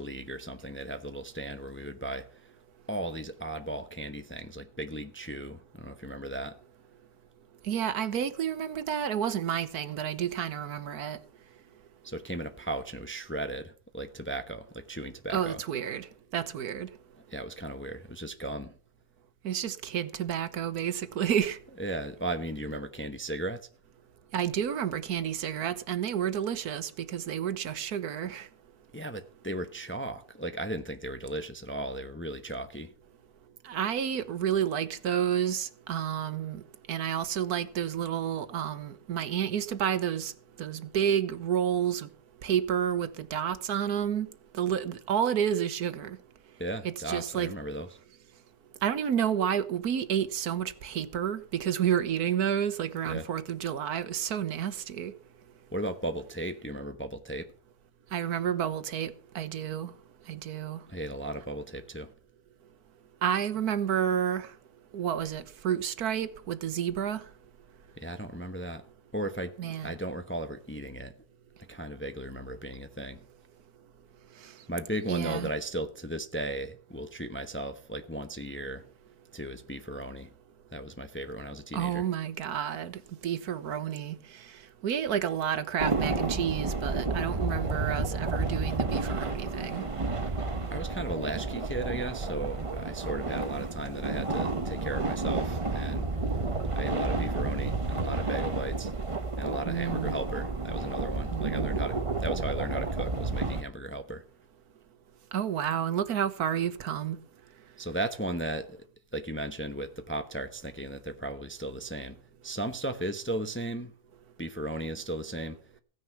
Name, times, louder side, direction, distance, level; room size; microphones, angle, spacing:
voice 1, 0.0-2.2 2.9-6.5 12.0-15.6 17.3-18.8 21.8-23.6 28.9-32.9 46.6-47.9 53.1-53.2 55.7-57.5 60.9-62.1 68.0-68.8 69.1-71.1 71.7-73.2 74.7-78.8 79.3-80.3 80.7-82.0 90.7-96.1 96.7-98.9 99.4-104.2 107.8-108.8 109.1-112.2 112.4-113.9 114.4-115.6, right 1 dB, 10° left, 0.7 m, -36 dB
voice 2, 7.7-11.2 15.3-16.1 16.3-16.9 19.4-21.6 24.3-28.5 33.6-36.6 36.9-40.3 40.6-42.1 42.4-44.3 44.6-46.2 46.8-47.5 48.8-55.1 58.1-59.9 60.3-60.8 63.2-64.5 64.9-67.2 69.6-69.9 75.1-75.5 81.7-84.1 84.8-89.8 99.7-100.1 101.3-101.7 105.3-107.2, right 9 dB, 80° right, 1.5 m, -30 dB
sound 1, 85.8-103.6, right 3 dB, 25° right, 0.8 m, -31 dB
15.5 x 9.8 x 5.9 m
omnidirectional pair, 1.6 m